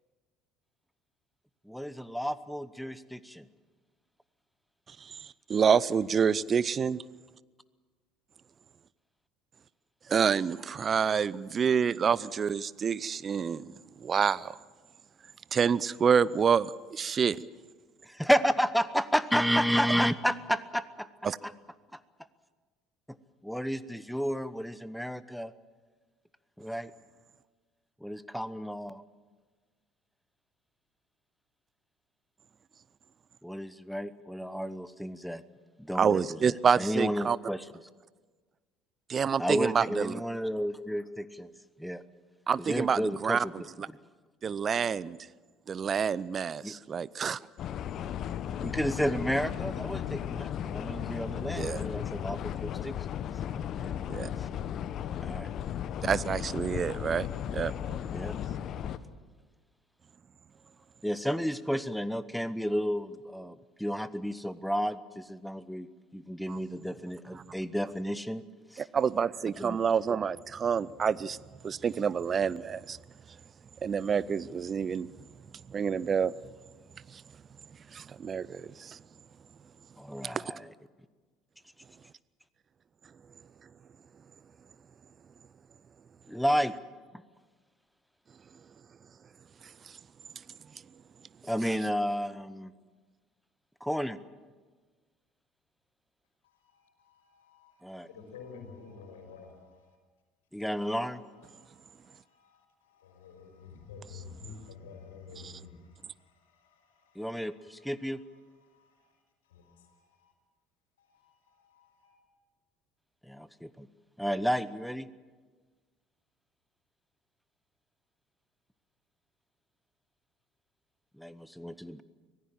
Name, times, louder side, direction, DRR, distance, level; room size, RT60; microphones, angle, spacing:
voice 1, 1.6-3.5 18.0-21.1 21.4-21.5 21.9-22.0 23.4-25.5 26.6-26.9 28.0-29.0 33.4-35.4 35.8-37.7 39.4-41.5 41.8-42.0 42.6-43.7 46.6-46.8 48.6-52.9 53.8-53.9 54.4-54.5 55.2-55.5 58.1-58.4 61.0-65.9 66.1-68.4 68.7-68.8 69.6-69.8 80.0-80.7 86.3-86.7 91.4-92.7 93.8-94.2 97.8-98.1 100.5-101.2 107.1-108.2 113.2-113.9 114.2-115.1 121.2-122.0, equal, ahead, 15 dB, 0.9 m, -31 dB
voice 2, 5.0-7.0 10.1-13.7 14.0-14.5 15.5-17.4 21.2-21.4 36.0-37.4 39.1-40.1 42.5-43.4 44.4-45.2 45.7-47.4 51.6-51.8 54.1-54.3 56.0-57.3 57.5-58.0 66.5-66.6 68.9-71.4 71.6-73.0 73.8-75.1 75.7-76.3 77.1-77.2 77.9-79.0 80.2-80.4, right 7 dB, 35° right, 20 dB, 0.6 m, -28 dB
sound 1, 47.6-59.0, left 9 dB, 50° left, 1.0 m, -35 dB
voice 3, 96.4-100.0 100.8-110.3 111.0-112.2, left 5 dB, 80° left, 3 dB, 5.1 m, -52 dB
25.0 x 17.5 x 7.5 m, 1.4 s
hypercardioid pair, 65°, 0 cm